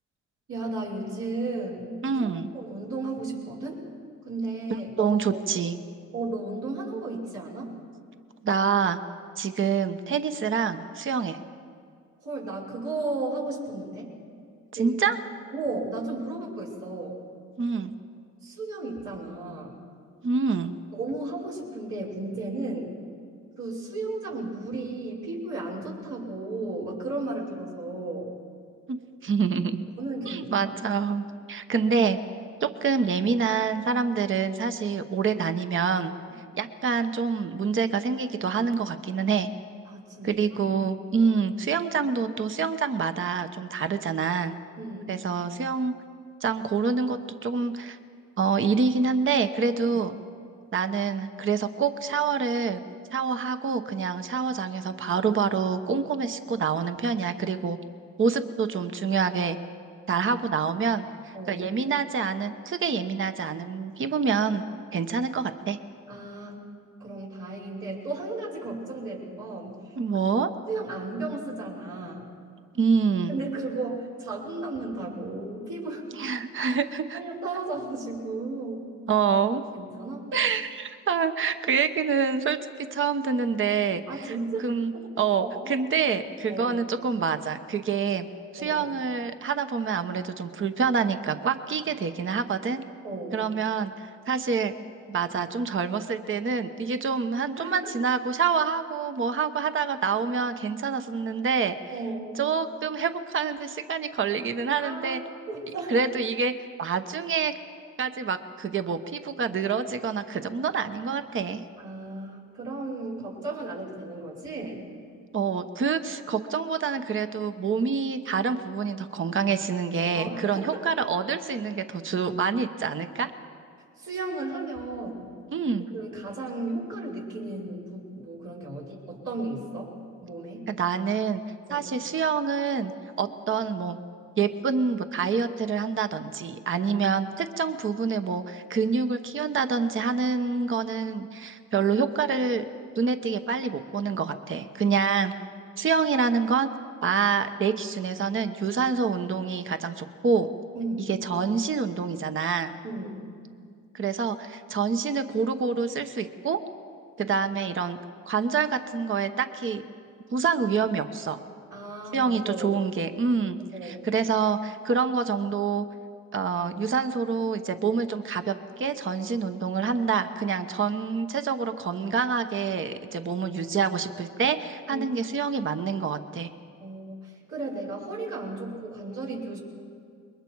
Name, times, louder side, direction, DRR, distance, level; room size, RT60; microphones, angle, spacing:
voice 1, 0.5-1.9 2.2-3.8 4.2-5.4 6.1-7.7 12.2-14.1 14.8-15.1 15.5-17.2 18.4-19.7 21.0-22.9 23.6-28.3 30.0-30.7 39.9-40.4 44.8-45.2 49.9-50.0 61.3-61.7 66.1-66.7 67.0-69.8 70.7-72.2 73.3-76.1 77.1-78.9 79.7-80.2 84.1-84.7 84.9-85.1 85.4-85.7 86.5-86.8 88.6-88.9 93.0-93.5 97.6-97.9 101.9-102.4 104.8-105.2 105.5-106.1 111.8-114.8 120.1-120.8 124.0-125.2 125.9-129.9 130.2-130.7 131.7-131.9 136.9-137.0 150.7-151.1 152.8-153.3 161.7-162.8 163.7-164.1 174.9-175.4 176.8-179.6, right 2 dB, 75° right, -6 dB, 5.5 m, -34 dB
voice 2, 2.0-2.5 5.0-5.8 8.4-9.0 9.4-11.4 14.8-15.2 17.6-17.9 20.2-20.7 28.9-29.0 29.2-29.8 30.3-32.2 32.6-36.1 36.5-39.5 40.2-44.5 45.1-45.9 46.4-48.0 48.4-50.1 50.7-52.8 53.1-57.8 58.2-59.6 60.1-64.6 64.9-65.8 70.0-70.5 72.7-73.4 76.2-77.2 79.1-79.6 80.3-82.6 82.9-84.3 84.6-84.9 85.2-88.3 88.5-92.8 93.3-94.7 95.1-101.7 102.4-105.2 105.9-106.5 106.8-107.5 108.0-111.6 115.3-123.3 125.5-125.9 130.7-131.4 131.7-132.9 133.2-134.0 134.4-142.6 143.0-145.3 145.8-146.7 147.0-150.5 151.1-152.8 153.9-156.6 157.2-158.0 158.3-159.8 160.3-161.4 162.1-165.8 166.3-176.5, right 5 dB, 40° right, 9 dB, 1.0 m, -26 dB
27.5 x 22.0 x 4.7 m, 2.2 s
cardioid pair, 90°, 30 cm